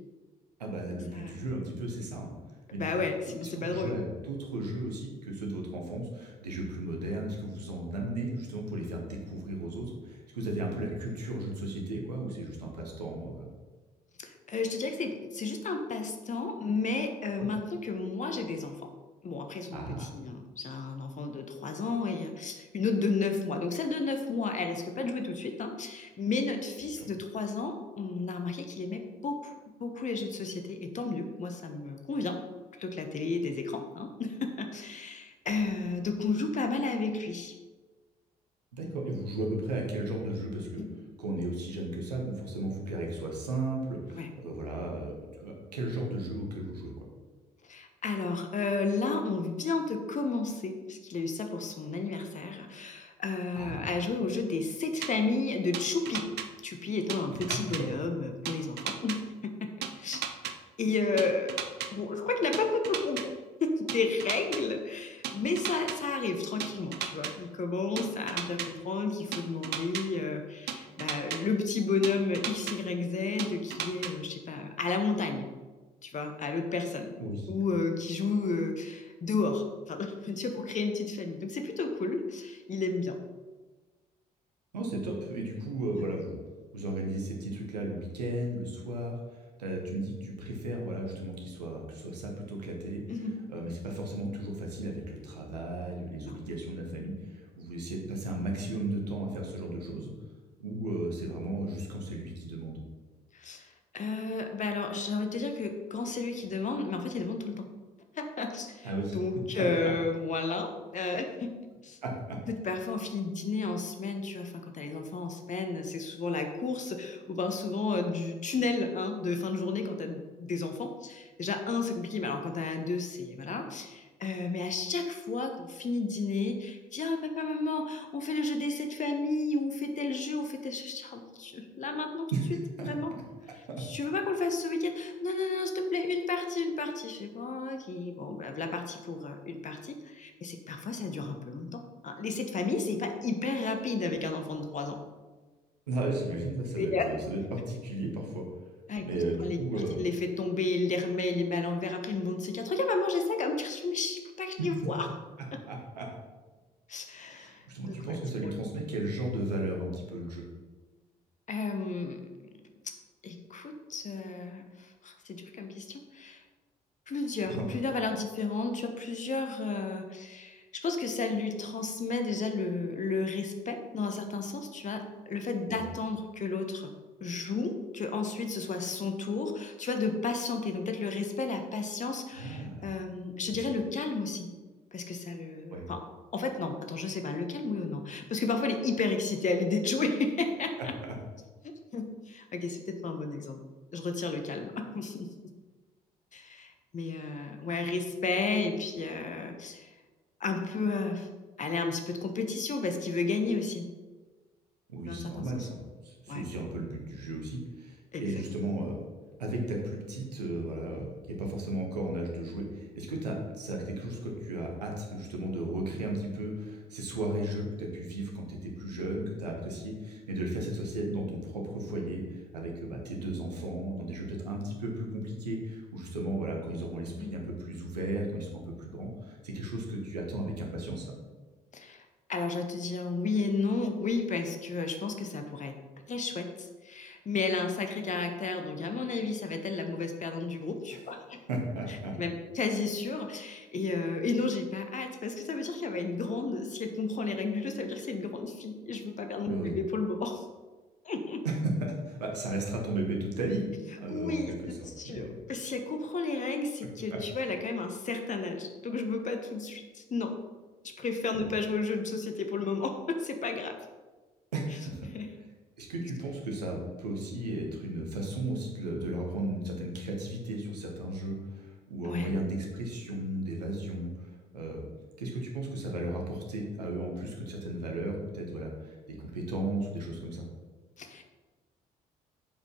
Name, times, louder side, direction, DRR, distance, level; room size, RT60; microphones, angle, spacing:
voice 1, 0.6-2.3 2.7-3.0 3.5-13.5 17.4-17.5 19.7-20.1 27.0-27.1 38.7-40.8 41.2-46.9 53.6-53.9 57.3-57.9 77.2-77.5 84.7-86.4 86.7-93.0 93.5-100.1 100.6-102.9 108.8-109.2 109.6-109.7 112.0-112.4 132.3-132.4 132.8-132.9 145.9-148.4 149.0-150.0 155.7-156.1 157.3-160.4 167.5-167.8 175.7-175.8 182.3-182.9 183.4-183.7 185.7-185.8 204.9-205.8 206.0-209.0 209.4-231.1 240.9-241.0 241.5-242.1 249.5-249.7 251.4-255.3 257.1-257.2 261.3-261.5 264.5-265.1 265.8-274.9 275.2-280.4, right 1 dB, 80° right, 0 dB, 1.2 m, -35 dB
voice 2, 2.8-3.9 14.2-18.9 19.2-29.5 29.8-32.4 32.8-37.5 40.8-40.9 44.1-44.3 47.6-56.3 56.6-60.3 60.8-61.6 61.9-63.3 63.6-75.5 76.0-77.1 77.5-83.2 85.9-86.1 93.1-93.4 96.2-96.4 103.3-107.7 108.1-111.5 111.8-112.0 112.5-132.3 132.8-133.1 133.8-145.0 146.8-147.0 148.9-149.1 149.4-155.1 156.9-158.0 158.4-158.5 161.5-162.5 162.8-162.9 163.2-166.4 167.1-176.9 177.2-184.5 184.9-186.0 186.3-190.9 191.6-193.6 193.9-195.3 196.3-199.9 200.4-201.3 201.6-203.8 205.1-205.7 206.3-206.4 208.1-208.4 227.1-227.3 231.7-232.0 232.3-235.7 236.1-241.4 242.2-250.4 251.0-251.4 254.1-260.4 261.0-263.8 265.1-265.3 272.0-272.3 281.0-281.2, left 4 dB, 35° left, 6 dB, 1.1 m, -32 dB
sound 1, 55.0-55.1 55.7-56.5 57.1-57.8 58.5-59.2 59.8-60.5 61.2-61.9 62.5-63.3 63.9-64.6 65.2-66.0 66.6-67.3 68.0-68.7 69.3-70.0 70.7-71.4 72.0-72.8 73.4-74.1, right 9 dB, 55° right, 0.7 m, -34 dB
7.0 x 5.2 x 5.5 m, 1.3 s
figure-of-eight pair, 45°, 20 cm